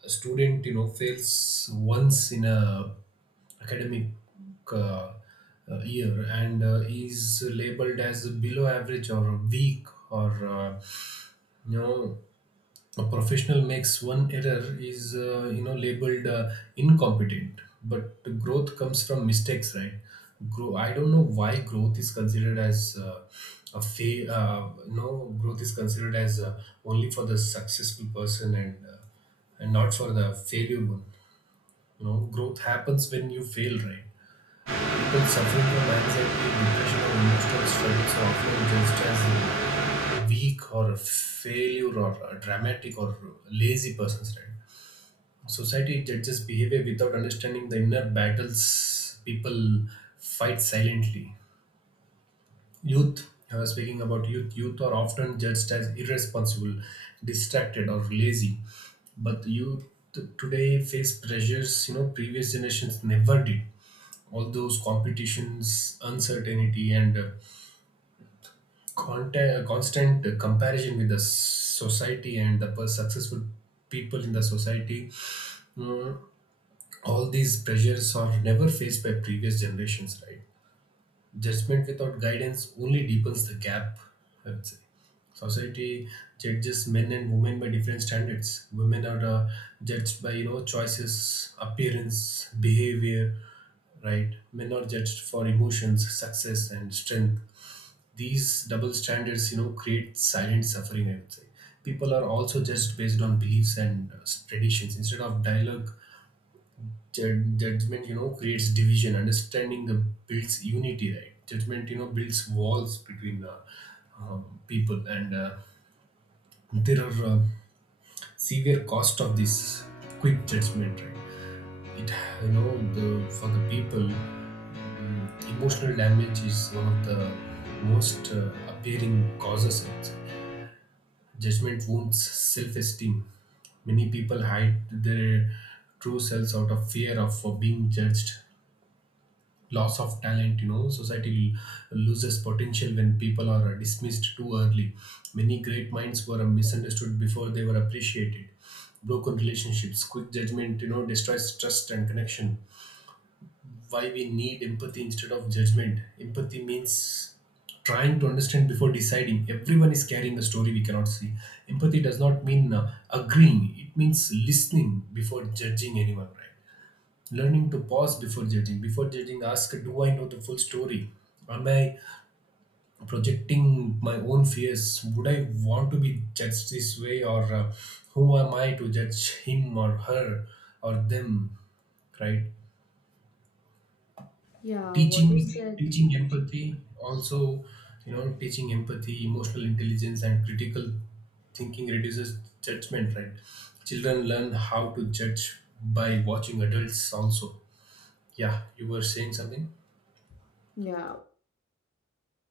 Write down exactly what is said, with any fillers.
A student, you know, fails once in a academic uh, uh, year and uh, is labeled as below average or weak, or uh, you know, a professional makes one error is uh, you know, labeled uh, incompetent. But the growth comes from mistakes, right? Grow I don't know why growth is considered as uh, a fa- uh, no growth is considered as uh, only for the successful person, and uh, and not for the failure one. You know, growth happens when you fail, right? People suffering from anxiety, depression, or emotional struggles are often judged as weak or failure or dramatic or lazy persons, right? Society judges behavior without understanding the inner battles people fight silently. Youth, uh, speaking about youth, youth are often judged as irresponsible, distracted, or lazy. But youth today face pressures, you know, previous generations never did. All those competitions, uncertainty, and uh, contact, constant comparison with the society and the per- successful people in the society. mm, all these pressures are never faced by previous generations, right? Judgment without guidance only deepens the gap, I would say. Society judges men and women by different standards. Women are uh, judged by, you know, choices, appearance, behavior, right? Men are judged for emotions, success, and strength. These double standards, you know, create silent suffering, I would say. People are also judged based on beliefs and uh, traditions instead of dialogue. Jud- judgment, you know, creates division. Understanding the builds unity, right? Judgment, you know, builds walls between uh, um, people, and uh, there are uh, severe cost of this quick judgment, right? It, you know, the for the people, mm, emotional damage is one of the most uh, appearing causes, I would say. Judgment wounds self-esteem. Many people hide their true selves out of fear of for being judged. Loss of talent, you know, society l- loses potential when people are dismissed too early. Many great minds were misunderstood before they were appreciated. Broken relationships, quick judgment, you know, destroys trust and connection. Why we need empathy instead of judgment? Empathy means trying to understand before deciding. Everyone is carrying a story we cannot see. Empathy does not mean uh, agreeing, it means listening before judging anyone, right? Learning to pause before judging. Before judging, ask, do I know the full story? Am I projecting my own fears? Would I want to be judged this way, or uh, who am I to judge him or her or them? Right? Yeah, what you Teaching said. teaching empathy also, you know, teaching empathy, emotional intelligence, and critical thinking reduces judgment. Right? Children learn how to judge by watching adults also. Yeah, you were saying something. Yeah,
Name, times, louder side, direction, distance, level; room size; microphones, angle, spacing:
voice 1, 0.0-3.0 3.6-11.3 11.6-12.2 13.0-29.0 29.6-31.1 32.0-34.6 35.0-45.1 45.4-51.3 52.8-59.8 60.1-67.8 68.2-68.3 69.0-73.5 73.9-76.3 77.0-80.4 81.3-84.1 84.4-84.7 85.3-93.7 93.9-101.3 101.6-106.2 106.8-115.6 116.7-117.6 118.0-119.9 120.2-121.7 121.9-130.8 131.3-133.2 133.8-138.4 139.7-153.1 153.6-157.3 157.8-166.9 167.3-171.1 171.5-172.2 173.0-181.5 182.1-182.5 184.2-184.3 184.9-191.0 191.5-197.5 197.9-199.7, right 3 dB, 25° right, 0.3 m, -27 dB
sound 1, 34.7-40.2, right 2 dB, 90° right, 0.6 m, -27 dB
sound 2, 119.2-130.6, left 1 dB, 30° left, 0.8 m, -40 dB
voice 2, 184.6-185.7 200.8-201.2, left 4 dB, 50° left, 0.3 m, -33 dB
2.4 x 2.2 x 3.5 m
head